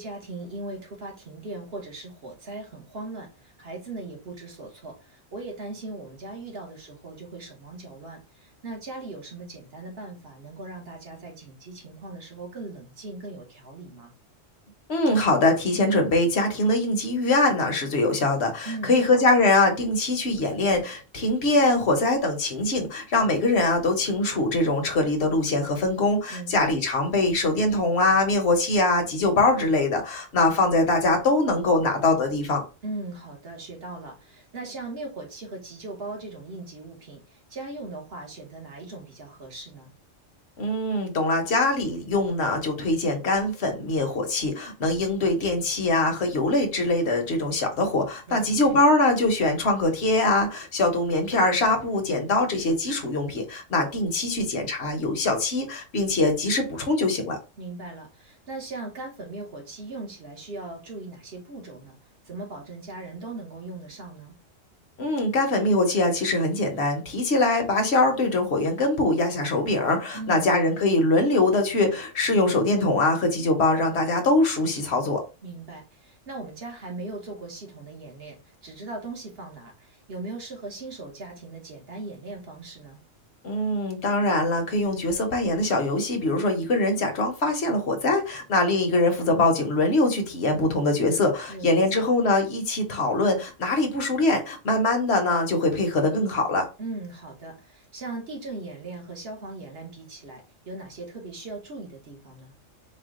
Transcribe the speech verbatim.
家庭因为突发停电或者是火灾很慌乱，孩子呢也不知所措。我也担心我们家遇到的时候就会手忙脚乱。那家里有什么简单的办法能够让大家在紧急情况的时候更冷静、更有条理吗？嗯，好的，提前准备家庭的应急预案呢是最有效的，可以嗯，和家人啊定期去演练停电、火灾等情境，让每个人啊都清楚这种撤离的路线和分工。明白。家里常备手电筒啊、灭火器啊、急救包之类的，那放在大家都能够拿到的地方。嗯，好的，学到了。那像灭火器和急救包这种应急物品，家用的话，选择哪一种比较合适呢？嗯，懂了。家里用呢，就推荐干粉灭火器，能应对电器啊和油类之类的这种小的火。那急救包呢，就选创可贴啊、消毒棉片儿、纱布、剪刀这些基础用品。那定期去检查有效期，并且及时补充就行了。明白了。那像干粉灭火器用起来需要注意哪些步骤呢？怎么保证家人都能够用得上呢？嗯，干粉灭火器啊，其实很简单，提起来，拔销儿对准火源根部压下手柄儿。那嗯，家人可以轮流的去试用手电筒啊和急救包，让大家都熟悉操作。明白。那我们家还没有做过系统的演练，只知道东西放哪儿，有没有适合新手家庭的简单演练方式呢？嗯，当然了，可以用角色扮演的小游戏，比如说一个人假装发现了火灾，那另一个人负责报警，轮流去体验不同的角色。演练之有意思。后呢，一起讨论哪里不熟练，慢慢的呢就会配合得更好了。嗯，好的。像地震演练和消防演练比起来，有哪些特别需要注意的地方呢？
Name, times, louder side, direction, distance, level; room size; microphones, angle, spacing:
voice 1, 0.0-14.1 18.6-19.2 26.3-26.7 32.8-39.9 48.3-48.7 57.6-62.0 62.3-64.3 70.1-70.5 75.4-78.4 78.6-83.0 91.5-92.1 96.8-102.5, right 2 dB, 55° right, 1.4 m, -39 dB
voice 2, 14.9-32.6 40.6-57.4 65.0-75.2 83.4-96.6, left 2 dB, 60° left, 1.2 m, -23 dB
4.3 x 2.3 x 3.6 m
omnidirectional pair, 1.3 m